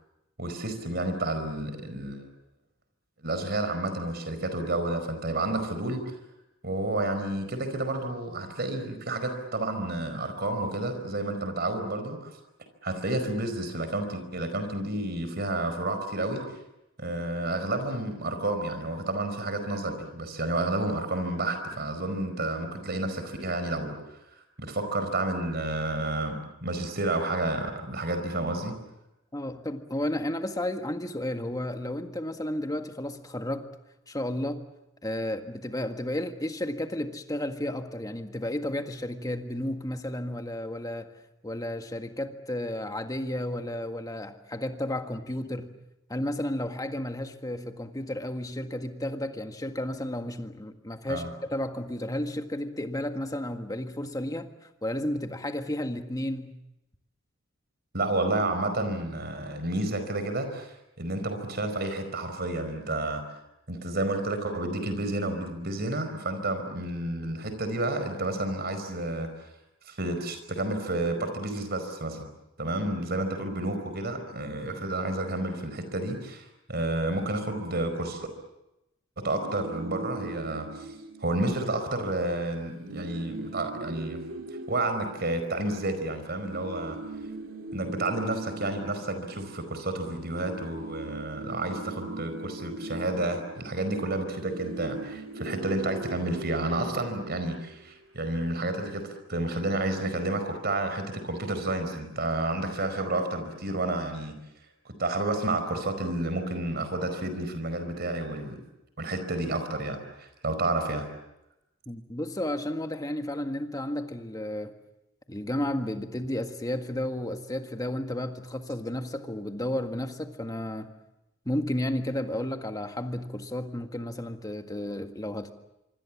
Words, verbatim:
والسيستم يعني بتاع ال ال الاشغال عامه والشركات والجو ده، فانت هيبقى عندك فضول. وهو يعني كده كده برضو هتلاقي في حاجات طبعا ارقام وكده زي ما انت متعود برضو هتلاقيها في البيزنس. في الاكونتنج الاكونتنج دي فيها فروع كتير قوي، آه، اغلبهم ارقام يعني. هو طبعا في حاجات نظري بس يعني هو اغلبهم ارقام بحت، فاظن انت ممكن تلاقي نفسك فيها يعني لو بتفكر تعمل آه، ماجستير او حاجه من الحاجات دي، فاهم قصدي؟ اه طب هو انا انا بس عايز عندي سؤال. هو لو انت مثلا دلوقتي خلاص اتخرجت ان شاء الله، آه، بتبقى بتبقى ايه إيه الشركات اللي بتشتغل فيها اكتر؟ يعني بتبقى ايه طبيعة الشركات؟ بنوك مثلا ولا ولا ولا شركات آه، عادية ولا ولا حاجات تبع كمبيوتر؟ هل مثلا لو حاجة ملهاش في في كمبيوتر قوي الشركة دي بتاخدك؟ يعني الشركة مثلا لو مش م- ما فيهاش حاجة اه تبع الكمبيوتر، هل الشركة دي بتقبلك مثلا او بيبقى ليك فرصة ليها، ولا لازم بتبقى حاجة فيها الاتنين؟ لا والله عامة، آه، الميزة كده كده إن أنت ممكن تشتغل في أي حتة حرفيا. أنت أنت زي ما قلت لك هو بيديك البيز هنا والبيز هنا، فأنت من الحتة دي بقى أنت مثلا عايز آه، في تش- تكمل في بارت بيزنس بس مثلا، تمام زي ما أنت بتقول بنوك وكده. آه، افرض أنا عايز أكمل في الحتة دي، آه، ممكن آخد كورسات اكتر بره. هي هو الميجر ده اكتر، آه، يعني بتاع- يعني واقع عندك التعليم الذاتي يعني، فاهم اللي هو انك بتعلم نفسك يعني بنفسك، بتشوف كورسات وفيديوهات، ولو عايز تاخد كورس بشهادة الحاجات دي كلها بتفيدك انت في الحتة اللي انت عايز تكمل فيها. انا اصلا يعني يعني من الحاجات اللي كانت مخلاني عايز نكلمك وبتاع حتة الكمبيوتر ساينس، انت عندك فيها خبرة اكتر بكتير، وانا يعني كنت حابب اسمع الكورسات اللي ممكن اخدها تفيدني في المجال بتاعي وال... والحتة دي اكتر يعني، لو تعرف يعني. بص، هو عشان واضح يعني فعلا ان انت عندك ال- الجامعة ب- بتدي اساسيات في ده واساسيات في ده، وانت بقى بتتخصص بنفسك وبتدور بنفسك. فانا ممكن يعني كده ابقى اقول لك على حبة كورسات ممكن مثلا ت... ت... لو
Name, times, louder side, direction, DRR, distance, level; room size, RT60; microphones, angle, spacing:
voice 1, 0.4-2.2 3.2-6.0 6.6-12.3 12.8-16.4 17.0-23.9 24.3-28.8 51.1-51.3 57.9-63.2 63.7-69.3 69.9-72.3 72.6-78.2 79.2-84.2 84.7-87.0 87.7-104.3 104.8-108.6 109.0-111.1, right 2 dB, 55° right, 8 dB, 4.9 m, -30 dB
voice 2, 29.3-33.7 34.1-34.6 35.0-41.1 41.4-45.8 46.1-56.6 72.9-73.1 111.9-114.7 115.3-120.9 121.5-125.5, left 1 dB, 20° left, 7 dB, 1.7 m, -32 dB
sound 1, 79.2-81.8 82.1-82.2 82.5-85.9 86.4-90.0 90.3-97.9, right 2 dB, 80° right, 2.4 m, -40 dB
25.5 x 25.5 x 7.4 m, 0.90 s
head